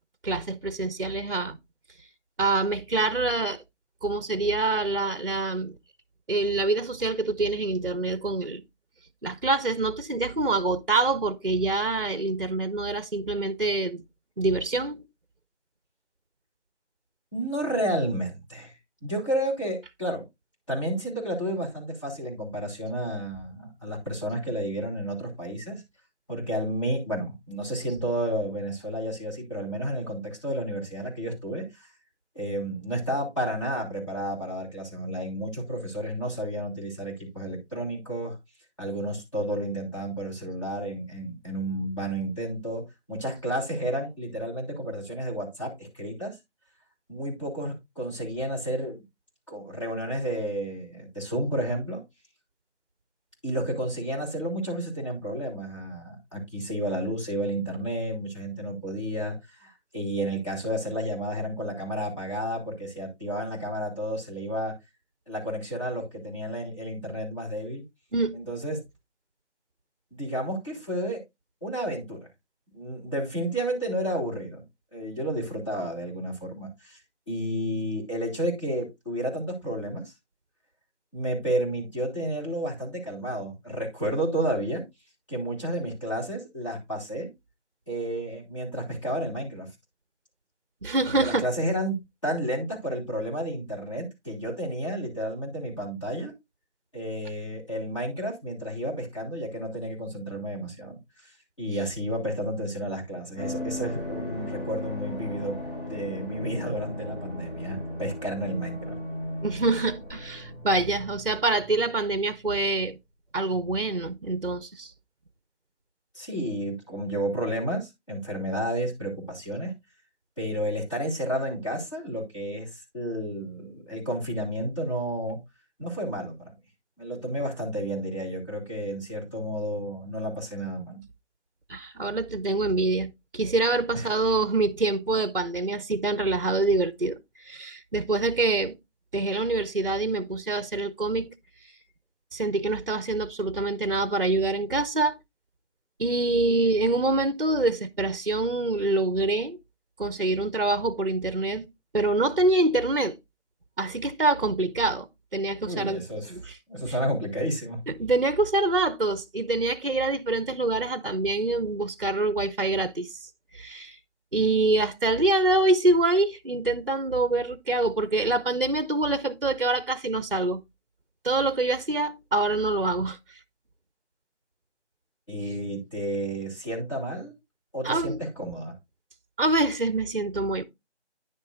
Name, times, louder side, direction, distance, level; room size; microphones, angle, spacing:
voice 1, 0.2-1.6 2.4-3.6 4.0-5.8 6.3-8.6 9.2-14.0 14.4-15.0 68.1-68.3 90.8-91.5 109.4-113.0 113.3-114.9 131.7-138.8 139.1-141.3 142.3-145.1 146.0-149.6 150.0-151.7 151.9-153.2 153.8-155.1 155.3-156.0 156.3-156.6 156.8-156.9 157.9-163.3 163.5-164.0 164.3-170.6 171.2-173.2 177.8-178.2 179.4-180.6, right 2 dB, 55° right, 0.5 m, -25 dB
voice 2, 17.3-20.2 20.7-25.8 26.3-31.9 32.3-38.4 38.8-42.8 43.1-46.3 47.1-49.0 49.5-52.0 53.4-64.7 65.3-67.8 68.3-68.8 70.2-71.2 71.6-72.2 72.7-74.6 74.9-77.0 77.3-80.1 81.1-84.8 85.3-87.3 87.9-89.7 91.0-92.0 92.2-96.3 96.9-109.0 116.1-119.7 120.4-125.4 125.8-126.5 127.0-131.0 133.9-134.1 155.6-157.8 175.3-177.3 177.7-178.7, right 1 dB, 25° left, 3.0 m, -31 dB
sound 1, 103.4-111.9 112.1-112.2, left 1 dB, 50° left, 5.9 m, -36 dB
9.8 x 7.3 x 2.5 m
figure-of-eight pair, 175°, 35 cm